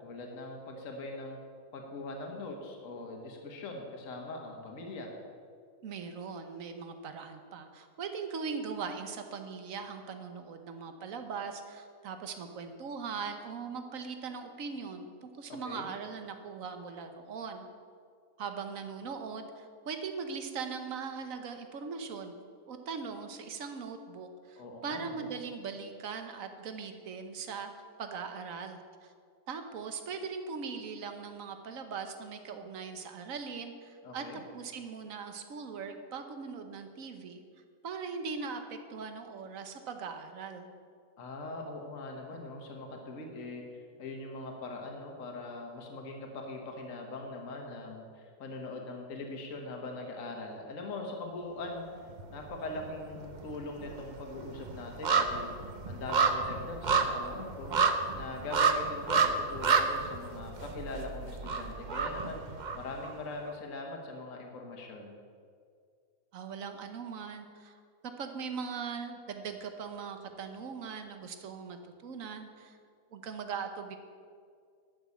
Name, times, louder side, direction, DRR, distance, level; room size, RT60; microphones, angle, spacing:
voice 1, 0.0-1.4 1.7-5.1 15.6-15.9 24.6-25.3 34.0-34.4 41.2-55.5 55.9-57.7 58.1-65.2, left 2 dB, 60° left, 1 dB, 1.6 m, -41 dB
voice 2, 5.8-17.7 18.4-22.3 22.7-29.1 29.5-37.4 37.8-40.7 66.3-67.7 68.2-72.8 73.1-74.0, right 5 dB, 65° right, 7 dB, 1.4 m, -40 dB
sound 1, 52.1-52.9 53.1-63.1 63.5-63.6, right 5 dB, 40° right, 0.6 m, -30 dB
11.5 x 6.1 x 8.4 m, 2.1 s
omnidirectional pair, 1.6 m